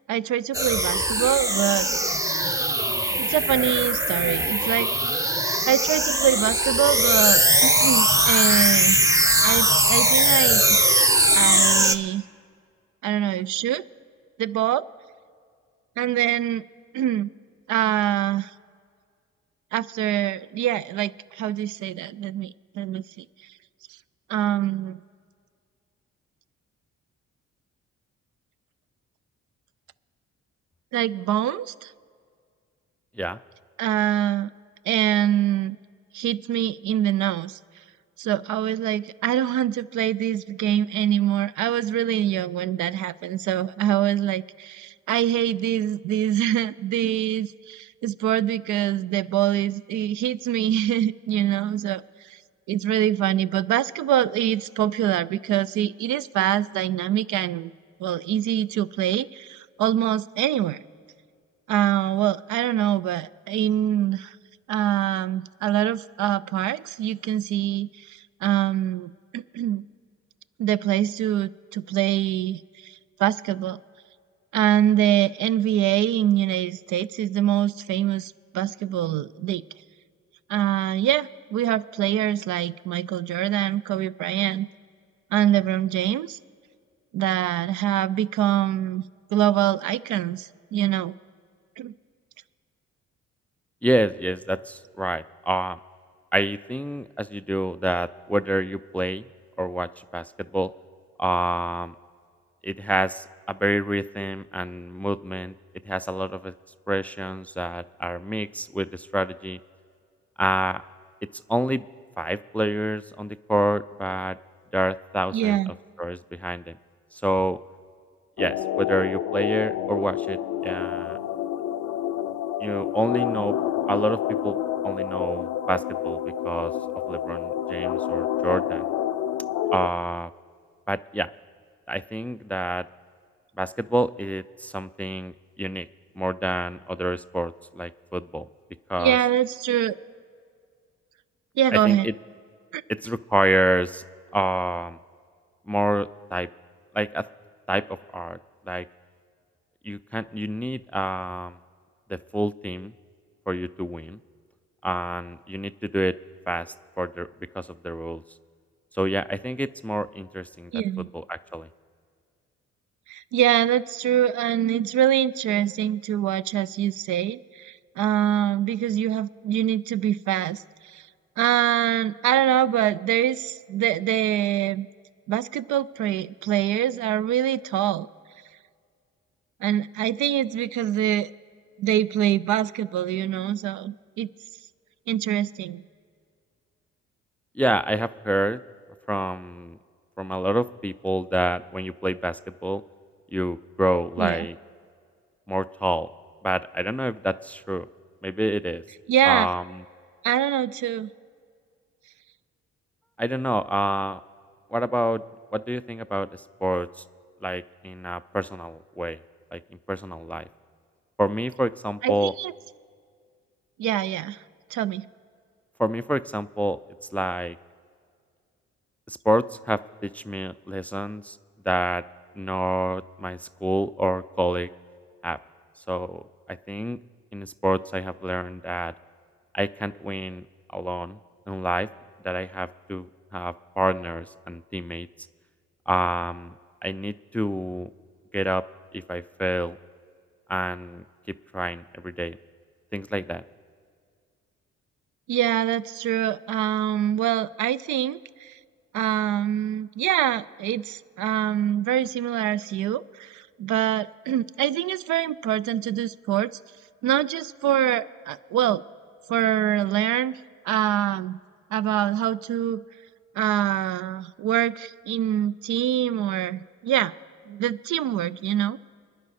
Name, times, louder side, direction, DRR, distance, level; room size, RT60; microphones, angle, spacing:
voice 1, 0.1-1.9 3.2-4.9 5.7-9.1 9.4-10.8 11.3-12.2 13.0-13.8 14.4-14.8 16.0-16.6 16.9-17.3 17.7-18.5 19.7-23.2 24.3-25.0 30.9-31.9 33.8-34.5 34.9-35.8 36.1-37.6 38.2-52.4 52.7-57.7 58.0-60.8 61.7-64.4 64.7-69.8 70.6-73.8 74.5-79.6 80.5-84.7 85.3-86.4 87.1-89.0 89.3-91.1 91.8-91.9 115.3-115.7 139.0-140.0 141.6-142.1 142.7-142.8 160.7-161.1 163.1-170.6 170.8-171.0 171.4-174.9 175.3-178.1 179.6-181.3 181.8-184.3 185.1-185.8 194.2-194.5 199.1-199.5 200.2-201.1 212.0-212.5 213.8-214.4 214.7-215.1 245.3-248.5 248.9-256.5 257.0-258.8 259.3-260.4 260.7-261.4 261.7-262.8 263.4-267.1 267.5-268.8, right 12 dB, 70° right, 17 dB, 0.5 m, -24 dB
sound 1, 0.5-11.9, right 1 dB, 10° right, 0.8 m, -20 dB
voice 2, 93.8-95.8 96.3-99.2 99.6-100.7 101.2-101.9 102.6-105.5 105.9-106.5 106.9-109.6 110.4-110.8 111.5-111.8 112.2-114.4 114.7-115.6 116.0-116.8 117.2-117.6 118.4-121.2 122.6-123.5 123.9-124.6 124.8-126.2 126.4-126.7 127.1-128.9 129.7-130.3 130.9-131.3 131.9-132.9 133.6-135.3 135.6-135.9 136.2-138.5 138.9-139.2 141.8-142.1 143.0-144.0 144.3-145.0 145.7-146.5 146.9-147.2 147.7-147.8 148.1-148.4 148.7-148.8 149.8-151.6 152.1-152.9 153.5-154.2 154.8-156.1 156.5-156.7 157.0-157.3 157.5-158.2 159.0-160.7 161.1-161.7 187.6-188.6 189.1-189.8 190.2-192.8 193.3-194.6 195.5-196.1 196.4-197.9 198.2-198.8 199.3-199.6 203.2-204.2 204.7-205.2 205.5-206.3 206.6-206.9 207.4-209.2 209.5-209.6 209.9-210.5 211.2-212.3 215.8-216.8 217.1-217.6 219.1-221.4 221.7-222.0 222.4-224.7 225.2-225.4 225.9-226.2 226.5-227.0 227.3-228.9 229.5-230.4 230.7-231.2 231.5-231.9 232.2-233.1 233.3-235.1 235.9-236.5 236.8-237.9 238.3-238.6 238.9-239.8 240.5-241.0 241.5-242.4 242.9-243.4, right 1 dB, 5° left, 15 dB, 0.3 m, -27 dB
sound 2, 118.4-129.9, left 11 dB, 75° left, 0.6 m, -28 dB
23.5 x 10.0 x 4.2 m, 2.2 s
supercardioid pair, 55°, 31 cm